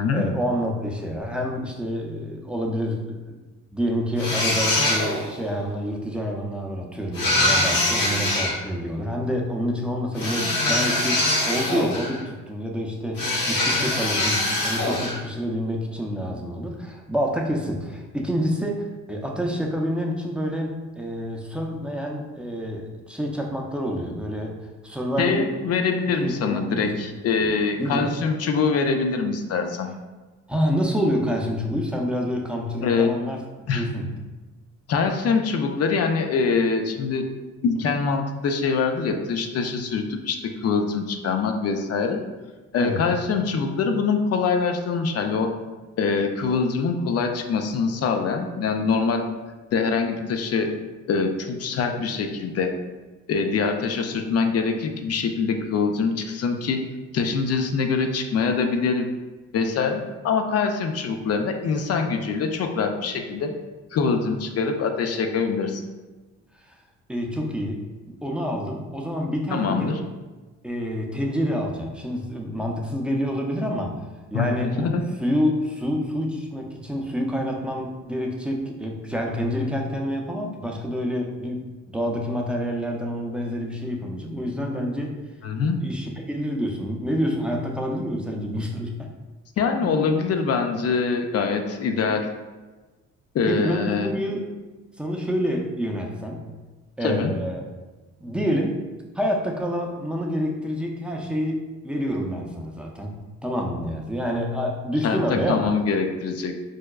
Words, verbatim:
Evet, o anlamda işe yarar. Hem, işte, eee, olabilir, diyelim ki arada, eee, şey hayvanlar, yırtıcı hayvanlar var, atıyorum. Hem de onun için olmasa bile belki oldu, balık tuttun ya da, işte, bir kuş yakaladın, onu tutup kuşuna binmek için lazım olur. Balta kesin. ikincisi eee, ateş yakabilmen için böyle, eee, sönmeyen, eee, şey çakmaklar oluyor. Böyle Survivor'ın Şey verebilirim sana direkt. Eee, Nedir? kalsiyum çubuğu verebilirim istersen. Ha, nasıl oluyor kalsiyum çubuğu? Sen biraz böyle kampçılıktan Eee anlarsın. Kalsiyum çubukları yani, eee, şimdi ilkel mantıkta şey vardır ya, taşı taşı sürtüp, işte, kıvılcım çıkarmak vs. Eee, Evet. kalsiyum çubukları bunun kolaylaştırılmış hâli. O, eee, kıvılcımın kolay çıkmasını sağlayan, yani normalde herhangi bir taşı, eee, çok sert bir şekilde, eee, diğer taşa sürtmen gerekir ki bir şekilde kıvılcım çıksın ki taşın cinsine göre çıkmayabilir vs. Ama kalsiyum çubuklarında insan gücüyle çok rahat bir şekilde kıvılcım çıkarıp ateş yakabilirsin. Eee, çok iyi. Onu aldım. O zaman bir tane de, Tamamdır. eee, tencere alacağım. Şimdi s mantıksız geliyor olabilir ama yani suyu su su içmek için suyu kaynatmam gerekecek. Eee, yani tencereyi kendi kendime yapamam ki. Başka da öyle bir doğadaki materyallerden onun benzeri bir şey yapamayacağım. O yüzden bence Hı hı. işime gelir diyorsun. Ne diyorsun? Hayatta kalabilir miyim sence bu suyla? Yani olabilir bence gayet ideal. Peki ben bu Eee soruyu sana şöyle yöneltsem, Tabii. eee, diyelim hayatta kalmanı gerektirecek her şeyi veriyorum ben sana zaten. Tamam mı Niyazi? Yani a düştün Hayatta adaya kalmamı gerektirecek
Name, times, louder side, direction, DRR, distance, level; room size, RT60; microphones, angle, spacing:
voice 1, 0.0-3.4 3.7-24.6 24.8-25.5 26.2-27.5 27.8-28.1 30.5-34.1 37.8-37.9 42.7-43.0 67.1-67.8 68.2-70.0 70.6-74.9 75.2-85.1 85.8-89.1 89.8-90.0 93.5-94.5 95.0-96.5 97.0-97.6 98.2-98.8 99.1-105.7, equal, 5° right, 0 dB, 0.4 m, -28 dB
sound 1, 4.2-5.3 7.1-8.5 10.1-12.2 13.2-15.2, left 2 dB, 80° left, 1.3 m, -23 dB
voice 2, 25.2-29.9 32.8-33.1 33.7-33.9 34.9-37.2 37.6-42.2 42.7-45.5 46.0-49.2 49.7-50.7 51.1-52.7 53.3-56.8 57.1-59.1 59.5-63.5 63.9-65.8 69.5-70.0 74.3-75.0 85.4-85.8 89.6-92.3 93.3-94.1 97.0-97.3 105.0-106.5, left 5 dB, 55° left, 5 dB, 0.4 m, -24 dB
4.6 x 2.2 x 2.2 m, 1.2 s
cardioid pair, 90°, 30 cm